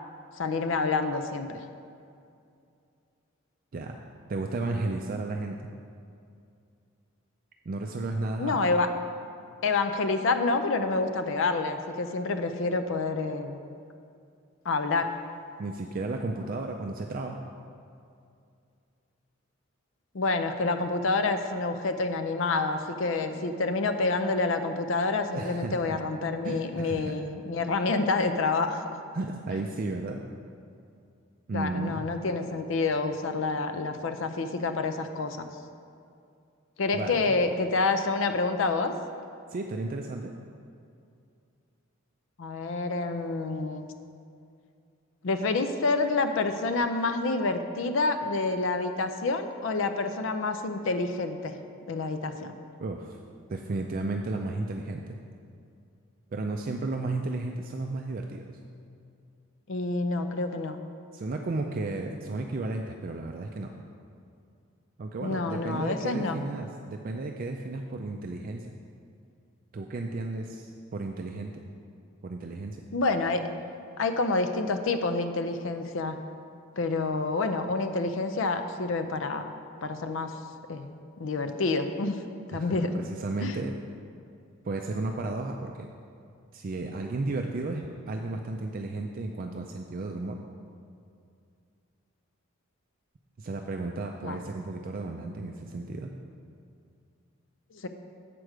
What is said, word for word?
salirme hablando siempre. Ya, ¿te gusta evangelizar a la gente? ¿No resuelves nada? No, eva- evangelizar no, pero no me gusta pegarle, así que siempre prefiero poder eh, hablar. Ni siquiera la computadora cuando se traba. Bueno, es que la computadora es un objeto inanimado, así que si termino pegándole a la computadora, simplemente voy a romper mi, mi, mi herramienta de trabajo. Ahí sí, ¿verdad? Claro, no, no Mm, tiene sentido usar la, la fuerza física para esas cosas. ¿Querés vale. que, que te haga yo una pregunta a vos? Sí, estaría interesante. A ver, em, ¿preferís ser la persona más divertida de la habitación o la persona más inteligente de la habitación? Uf, definitivamente la más inteligente. Pero no siempre los más inteligentes son los más divertidos. Y no, creo que no. Suena como que son equivalentes, pero la verdad es que no. Aunque bueno, No, no, depende a de qué veces no. definas, depende de qué definas por inteligencia. ¿Tú qué entiendes por inteligente? Por inteligencia. Bueno, hay, hay como distintos tipos de inteligencia, pero bueno, una inteligencia sirve para, para ser más eh, divertido también. Precisamente puede ser una paradoja porque si alguien divertido es alguien bastante inteligente en cuanto al sentido del humor. Esa la pregunta puede ser un Claro. poquito redundante en ese sentido. Sí.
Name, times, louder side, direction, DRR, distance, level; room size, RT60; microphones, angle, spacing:
voice 1, 0.4-1.6 8.4-8.9 9.6-13.6 14.7-15.1 20.1-29.0 31.5-35.5 36.8-38.9 42.4-43.9 45.2-51.5 51.9-52.6 59.7-60.8 65.2-66.4 72.9-73.4 74.0-76.2 76.8-79.5 79.8-80.3 80.7-80.9 81.2-82.2 82.5-82.9 83.4-83.6 94.2-94.4 97.8-97.9, left 3 dB, 65° left, 8 dB, 0.5 m, -28 dB
voice 2, 4.3-5.6 7.7-8.6 15.6-17.4 25.4-26.0 26.4-27.2 29.1-30.2 31.5-32.1 36.9-37.4 39.5-40.3 52.8-53.2 53.5-55.2 56.3-58.6 61.1-63.7 65.0-68.7 69.7-71.5 72.2-72.8 82.5-83.7 84.6-85.9 86.5-90.4 93.4-96.1, right 2 dB, 40° right, 2 dB, 0.4 m, -33 dB
7.6 x 4.7 x 6.4 m, 2.4 s
head